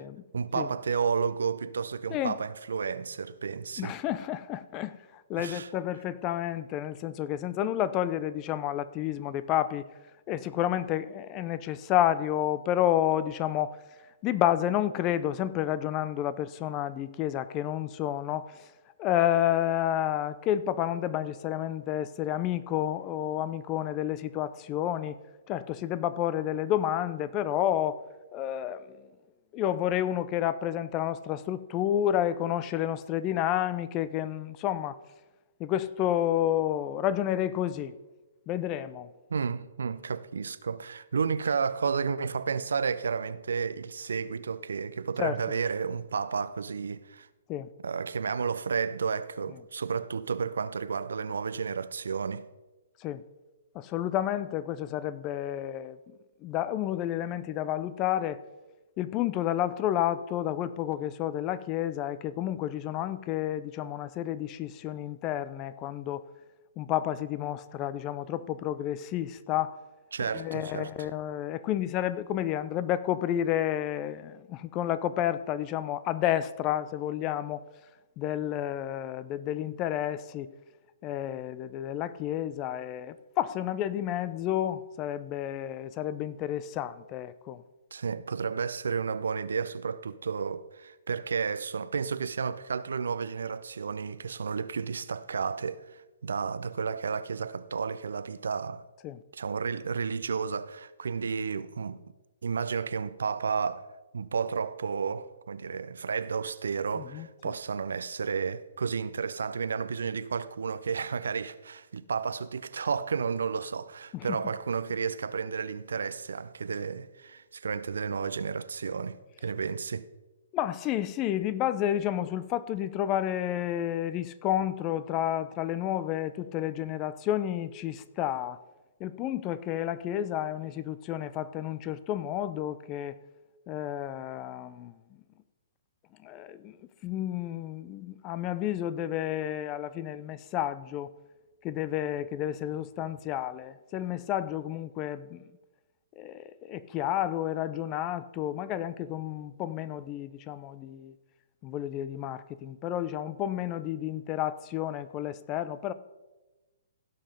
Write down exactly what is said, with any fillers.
Un papa Sì, teologo piuttosto che un papa sì. influencer, pensi? L'hai detta perfettamente, nel senso che senza nulla togliere, diciamo, all'attivismo dei papi, è sicuramente è necessario, però, diciamo, di base non credo, sempre ragionando da persona di chiesa che non sono, eh, che il Papa non debba necessariamente essere amico o amicone delle situazioni. Certo, si debba porre delle domande, però eh, io vorrei uno che rappresenta la nostra struttura e conosce le nostre dinamiche, che insomma, di questo ragionerei così, vedremo. Mm, mm, capisco. L'unica cosa che mi fa pensare è chiaramente il seguito che, che potrebbe Certo, avere un papa così, sì, eh, chiamiamolo freddo, ecco, sì. soprattutto per quanto riguarda le nuove generazioni. Sì, assolutamente, questo sarebbe da- uno degli elementi da valutare. Il punto dall'altro lato, da quel poco che so della Chiesa, è che comunque ci sono anche, diciamo, una serie di scissioni interne quando un papa si dimostra, diciamo, troppo progressista Certo, certo. eh, e quindi sarebbe, come dire, andrebbe a coprire con la coperta, diciamo, a destra, se vogliamo, del- de- degli interessi eh, de- de- della Chiesa e forse una via di mezzo sarebbe, sarebbe interessante, ecco. Sì, potrebbe essere una buona idea, soprattutto perché sono- penso che siano più che altro le nuove generazioni che sono le più distaccate da, da quella che è la Chiesa cattolica e la vita, Sì, diciamo, re- religiosa. Quindi mm, immagino che un papa un po' troppo, come dire, freddo, austero, mhm, sì, possa non essere così interessante. Quindi hanno bisogno di qualcuno che magari il papa su TikTok, non, non lo so, però qualcuno che riesca a prendere l'interesse anche delle, sicuramente delle nuove generazioni. Che ne pensi? Ma sì, sì, di base diciamo sul fatto di trovare riscontro tra, tra le nuove e tutte le generazioni ci sta. Il punto è che la Chiesa è un'istituzione fatta in un certo modo che ehm, eh, f- a mio avviso deve, alla fine il messaggio che deve, che deve essere sostanziale. Se il messaggio comunque eh, è chiaro, è ragionato, magari anche con un po' meno di, diciamo, di, non voglio dire di marketing, però diciamo un po' meno di, di interazione con l'esterno, però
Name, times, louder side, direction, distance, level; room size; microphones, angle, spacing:
voice 1, 0.3-4.0 5.4-5.7 39.3-47.3 47.8-52.5 70.1-71.1 87.9-98.8 99.3-102.0 102.4-103.9 104.1-120.1, right 6 dB, 70° right, 0.5 m, -32 dB
voice 2, 3.8-9.9 10.3-13.8 14.2-18.7 19.0-25.2 25.5-28.0 28.3-29.1 29.5-35.0 35.6-37.9 38.5-39.1 45.2-45.4 47.5-47.7 53.0-53.2 53.7-56.0 56.4-58.4 59.0-66.2 66.8-69.8 70.3-77.6 78.2-80.5 81.0-87.6 99.0-99.2 107.0-107.3 114.1-114.4 120.5-128.6 129.0-133.1 133.7-134.9 136.2-136.8 137.0-141.1 141.6-145.4 146.2-151.1 151.6-155.9, left 12 dB, 30° left, 0.5 m, -30 dB
16.5 x 5.5 x 5.2 m
figure-of-eight pair, 120°, 0 cm